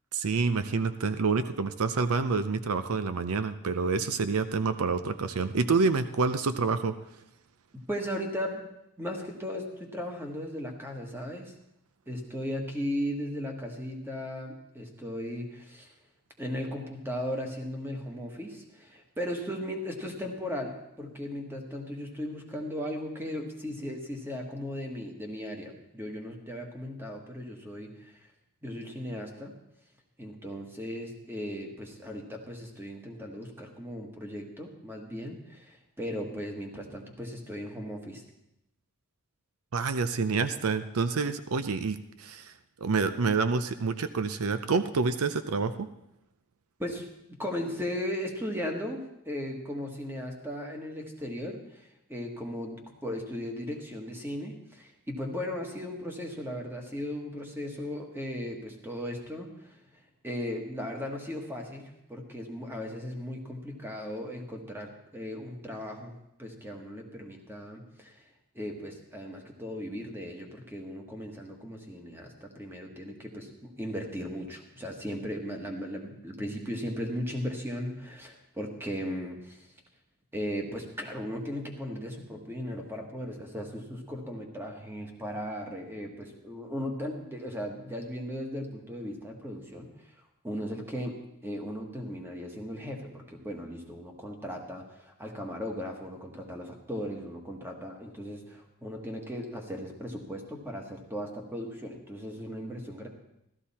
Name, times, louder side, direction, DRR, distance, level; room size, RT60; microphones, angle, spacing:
voice 1, 0.1-6.9 39.7-42.5 42.8-45.9, right 4 dB, 75° right, 11 dB, 0.6 m, -28 dB
voice 2, 7.9-8.6 9.0-11.5 12.1-15.9 16.4-28.3 28.6-29.5 30.2-38.2 46.8-59.8 60.2-66.1 66.4-68.2 68.5-79.7 80.3-90.1 90.4-91.1 91.4-103.1, equal, 10° right, 2 dB, 1.5 m, -37 dB
15.0 x 13.0 x 4.2 m, 0.83 s
head